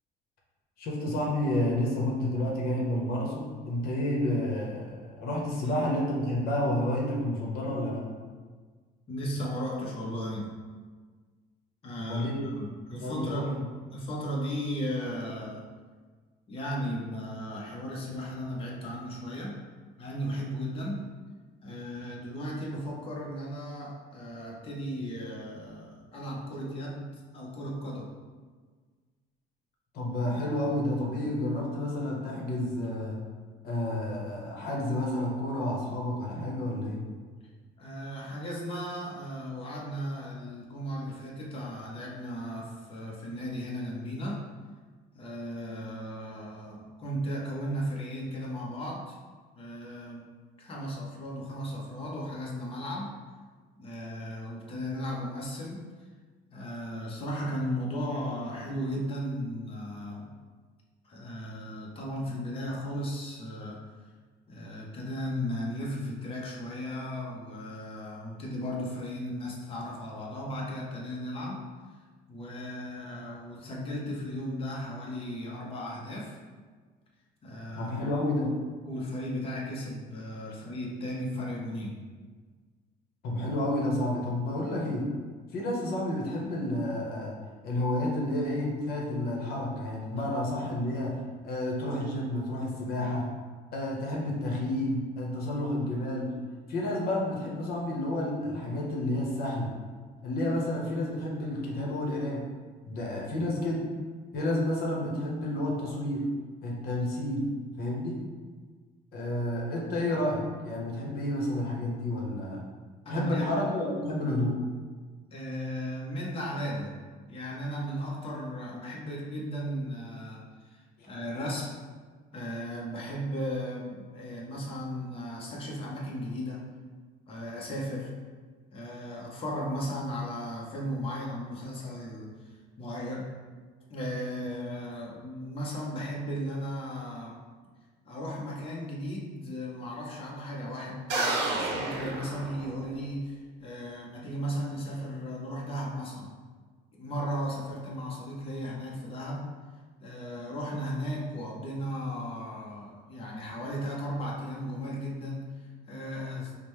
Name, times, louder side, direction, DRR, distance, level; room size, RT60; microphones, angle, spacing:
voice 1, 0.8-8.0 12.0-12.5 13.0-13.6 29.9-33.2 33.6-37.0 77.7-78.5 83.2-85.1 85.5-87.3 87.6-93.3 93.7-96.3 96.7-99.7 100.2-102.4 102.9-103.9 104.3-106.2 106.6-107.5 107.8-108.2 109.1-112.6 113.1-114.6, left 1 dB, 60° left, -2 dB, 1.0 m, -30 dB
voice 2, 9.1-10.6 11.8-13.6 13.9-15.6 16.5-19.6 20.0-21.0 21.6-28.1 37.8-44.5 45.1-49.2 49.5-50.2 50.6-53.1 53.8-55.9 56.5-60.3 61.0-63.8 64.5-71.6 72.3-76.4 77.4-77.9 78.8-82.0 113.0-113.5 115.3-116.9 117.3-121.8 122.3-126.7 127.3-128.1 128.7-133.3 133.9-137.4 138.0-146.3 146.9-149.5 150.0-156.5, equal, 30° left, -3 dB, 0.8 m, -36 dB
Shutdown small, 141.1-143.0, right 2 dB, 80° right, 0.7 m, -30 dB
5.0 x 2.2 x 3.1 m, 1.5 s
cardioid pair, 140°, 18 cm